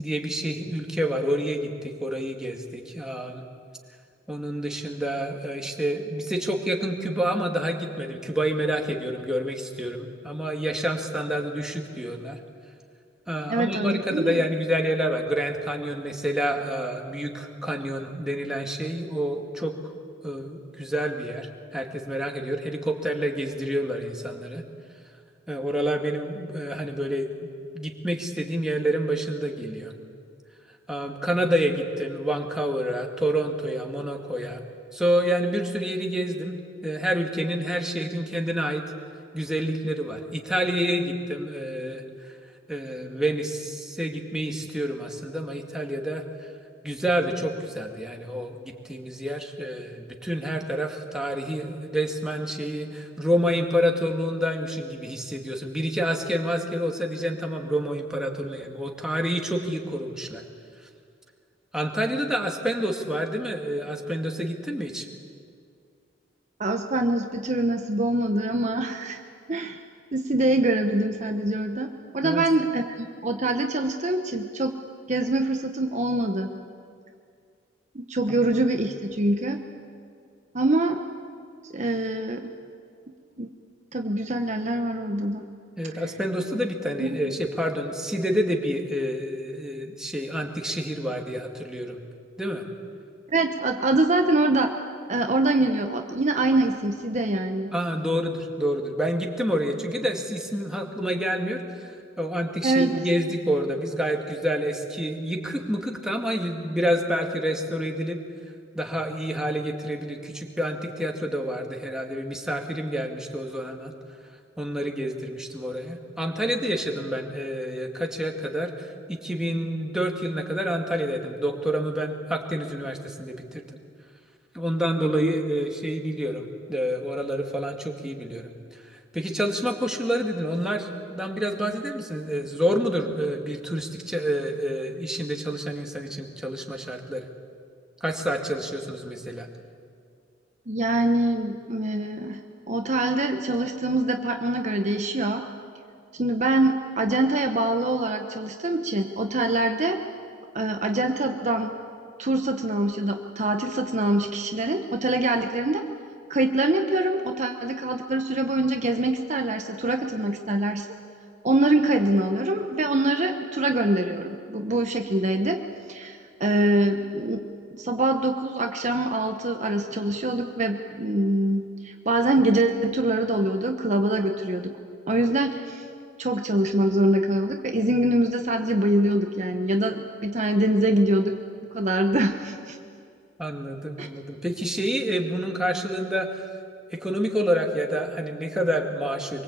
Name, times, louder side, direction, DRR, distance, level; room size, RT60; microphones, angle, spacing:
voice 1, 0.0-3.4 4.3-12.4 13.3-19.8 20.2-24.6 25.5-27.5 27.7-29.9 30.9-34.6 34.9-36.6 36.8-38.8 39.3-42.3 42.7-46.2 46.8-60.4 61.7-65.1 72.2-72.4 78.3-78.5 85.8-92.0 92.4-92.7 97.7-108.2 108.7-113.9 114.6-123.7 124.5-128.5 129.1-137.3 138.0-139.5 183.4-186.5 186.9-189.4, equal, 5° right, 1 dB, 2.2 m, -28 dB
voice 2, 13.5-14.4 66.6-69.2 69.5-69.8 70.1-74.7 75.1-76.5 77.9-79.6 80.5-81.0 81.7-82.5 83.4-83.5 83.9-85.4 87.0-87.3 93.3-94.7 95.1-97.7 102.6-102.9 125.2-125.3 140.7-142.4 142.7-145.5 146.2-150.0 150.5-151.7 152.2-155.9 156.3-160.9 161.4-165.6 165.9-167.4 167.7-174.7 175.1-175.8 176.2-181.4 181.7-182.8 184.0-184.1, right 1 dB, 40° right, 5 dB, 1.1 m, -24 dB
24.5 x 23.5 x 8.6 m, 2.3 s
head